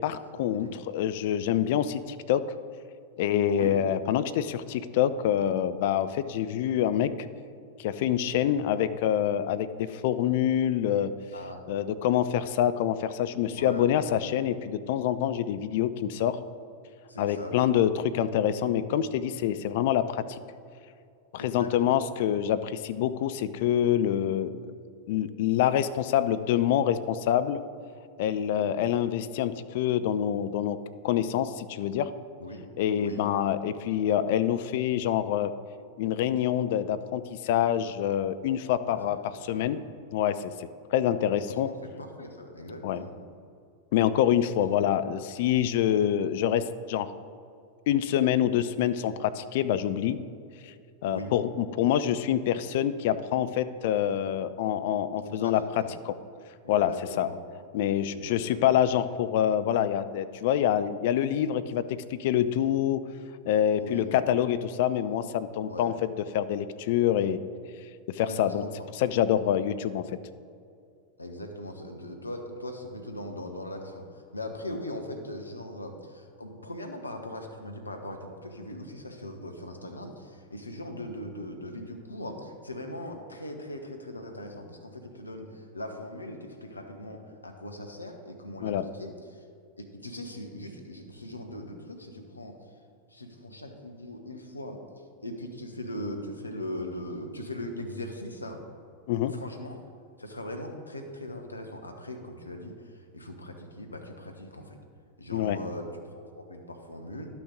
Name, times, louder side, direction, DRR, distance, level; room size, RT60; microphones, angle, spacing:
voice 1, 0.0-2.4 3.2-7.1 7.8-11.1 11.7-16.4 17.2-20.4 21.3-24.7 25.1-27.6 28.2-30.8 31.0-32.1 32.8-35.5 36.0-39.2 39.4-39.8 40.1-41.7 42.8-43.0 43.9-47.1 47.9-50.2 50.6-50.7 51.0-55.6 56.1-56.2 56.7-57.3 57.7-63.0 63.5-66.1 66.3-67.4 68.1-68.7 68.9-70.2 88.6-88.8 99.1-99.3 105.3-105.6, left 10 dB, 50° left, 13 dB, 0.4 m, -26 dB
voice 2, 13.5-13.9 17.1-17.5 21.4-21.7 28.4-28.7 32.4-32.7 32.9-33.2 38.9-39.0 39.3-39.6 41.5-43.1 51.0-51.3 55.2-55.9 56.6-57.4 58.1-58.7 63.8-64.0 65.7-65.9 68.2-68.9 71.2-89.4 89.8-92.6 93.1-94.8 95.2-98.6 99.3-99.8 100.2-104.8 105.2-107.3, left 1 dB, 80° left, 4 dB, 0.9 m, -40 dB
11.5 x 6.0 x 3.9 m, 2.4 s
figure-of-eight pair, 90°, 0 cm